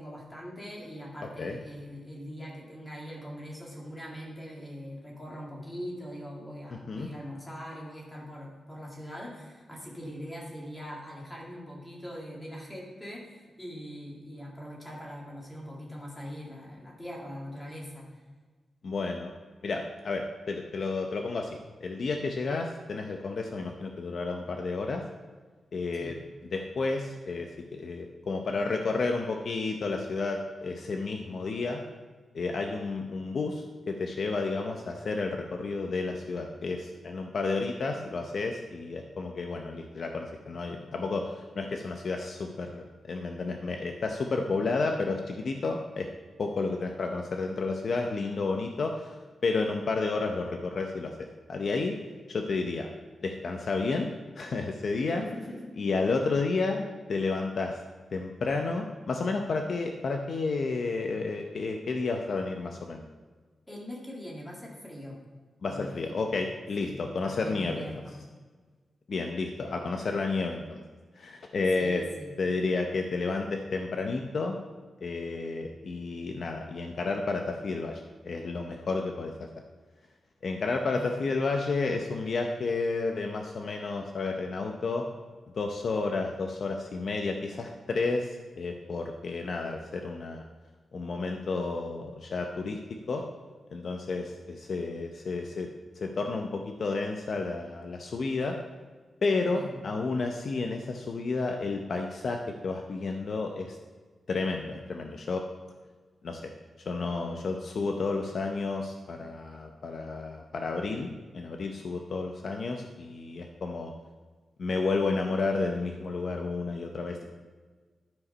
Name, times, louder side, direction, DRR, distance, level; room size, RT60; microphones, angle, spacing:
voice 1, 0.0-18.1 26.0-26.1 55.1-55.7 63.7-65.2 65.6-66.3 66.8-67.0 67.2-68.1 71.7-72.4 80.9-81.3 99.4-99.8, equal, 10° left, -3 dB, 2.1 m, -42 dB
voice 2, 18.8-19.3 19.6-25.1 25.7-26.2 26.5-31.8 32.3-46.1 46.4-49.2 49.4-51.1 51.5-52.0 52.3-52.9 53.2-54.1 54.4-55.2 55.8-56.8 57.1-57.8 58.1-63.0 65.6-67.9 69.1-70.8 71.2-72.1 72.4-74.6 75.0-79.5 80.4-85.1 85.6-90.4 90.9-93.2 93.7-95.7 96.0-98.6 99.2-103.8 104.3-105.4 106.2-106.5 106.9-111.1 111.3-113.9 114.6-117.2, left 3 dB, 50° left, 3 dB, 0.6 m, -31 dB
12.5 x 5.0 x 5.4 m, 1.4 s
wide cardioid pair, 175°, 0 cm